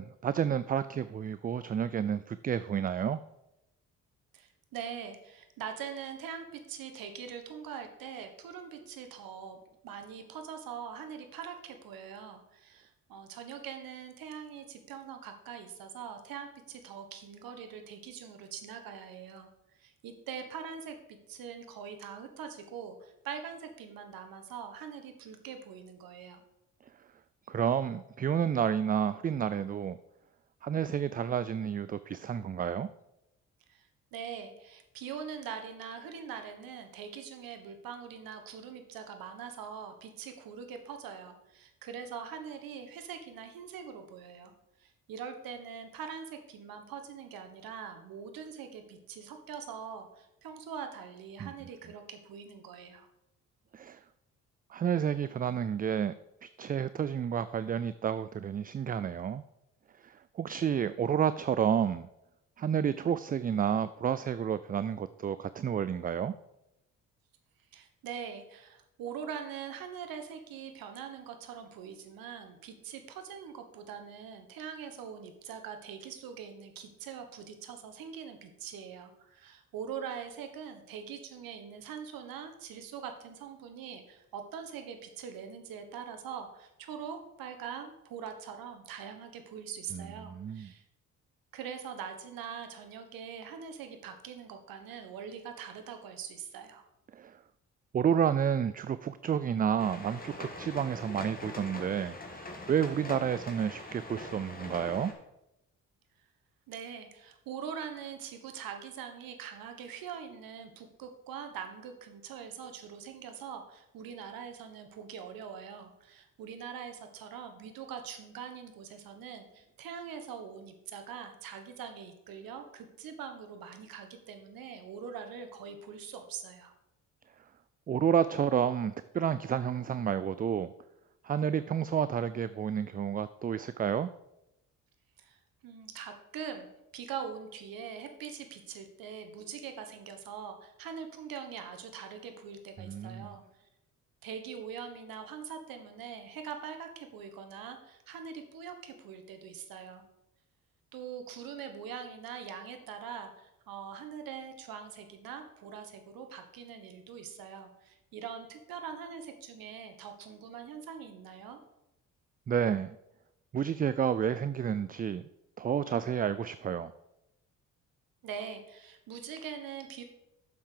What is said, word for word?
낮에는 파랗게 보이고 저녁에는 붉게 보이나요? 네, 낮에는 태양빛이 대기를 통과할 때 푸른빛이 더 많이 퍼져서 하늘이 파랗게 보여요. 어, 저녁에는 태양이 지평선 가까이 있어서 태양빛이 더 긴 거리를 대기 중으로 지나가야 해요. 이때 파란색 빛은 거의 다 흩어지고 빨간색 빛만 남아서 하늘이 붉게 보이는 거예요. 그럼 비 오는 날이나 흐린 날에도 하늘색이 달라지는 이유도 비슷한 건가요? 네, 비 오는 날이나 흐린 날에는 대기 중에 물방울이나 구름 입자가 많아서 빛이 고르게 퍼져요. 그래서 하늘이 회색이나 흰색으로 보여요. 이럴 때는 파란색 빛만 퍼지는 게 아니라 모든 색의 빛이 섞여서 평소와 달리 하늘이 음, 그렇게 보이는 거예요. 하늘색이 변하는 게 빛의 흩어짐과 관련이 있다고 들으니 신기하네요. 혹시 오로라처럼 하늘이 초록색이나 보라색으로 변하는 것도 같은 원리인가요? 네, 오로라는 하늘의 색이 변하는 것처럼 보이지만 빛이 퍼지는 것보다는 태양에서 온 입자가 대기 속에 있는 기체와 부딪혀서 생기는 빛이에요. 오로라의 색은 대기 중에 있는 산소나 질소 같은 성분이 어떤 색의 빛을 내는지에 따라서 초록, 빨강, 보라처럼 다양하게 보일 수 있어요. 음, 그래서 낮이나 저녁에 하늘색이 바뀌는 것과는 원리가 다르다고 할 수 있어요. 오로라는 주로 북쪽이나 남쪽 극지방에서 많이 보이던데 왜 우리나라에서는 쉽게 볼 수 없는 건가요? 네, 오로라는 지구 자기장이 강하게 휘어 있는 북극과 남극 근처에서 주로 생겨서 우리나라에서는 보기 어려워요. 우리나라에서처럼 위도가 중간인 곳에서는 태양에서 온 입자가 자기장에 이끌려 극지방으로 많이 가기 때문에 오로라를 거의 볼 수 없어요. 오로라처럼 특별한 기상 현상 말고도 하늘이 평소와 다르게 보이는 경우가 또 있을까요? 음, 가끔 비가 온 뒤에 햇빛이 비칠 때 무지개가 생겨서 하늘 풍경이 아주 다르게 보일 때가 음, 있어요. 대기 오염이나 황사 때문에 해가 빨갛게 보이거나 하늘이 뿌옇게 보일 때도 있어요. 또 구름의 모양이나 양에 따라 어, 하늘의 주황색이나 보라색으로 바뀌는 일도 있어요. 이런 특별한 하늘색 중에 더 궁금한 현상이 있나요? 네, 무지개가 왜 생기는지 더 자세히 알고 싶어요. 네, 무지개는 비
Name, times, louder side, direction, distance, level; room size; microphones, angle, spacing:
voice 1, 0.0-3.2 27.5-30.0 30.6-32.9 51.4-51.5 53.7-54.0 54.7-56.1 56.4-59.4 60.0-62.1 62.6-66.3 89.9-90.7 97.1-97.4 97.9-105.1 127.9-130.7 131.2-134.1 142.8-143.3 162.5-163.0 163.5-165.2 165.6-166.9, right 8 dB, 25° right, 0.3 m, -30 dB
voice 2, 4.3-19.5 19.7-26.4 33.7-44.5 44.8-53.1 67.7-90.8 91.5-96.8 106.7-126.7 135.2-136.7 136.9-143.4 144.2-150.0 150.9-161.6 168.2-170.0, right 7 dB, 70° right, 1.4 m, -43 dB
sound 1, 99.8-105.1, left 2 dB, 25° left, 2.2 m, -43 dB
7.2 x 5.9 x 6.6 m
hypercardioid pair, 55°, 36 cm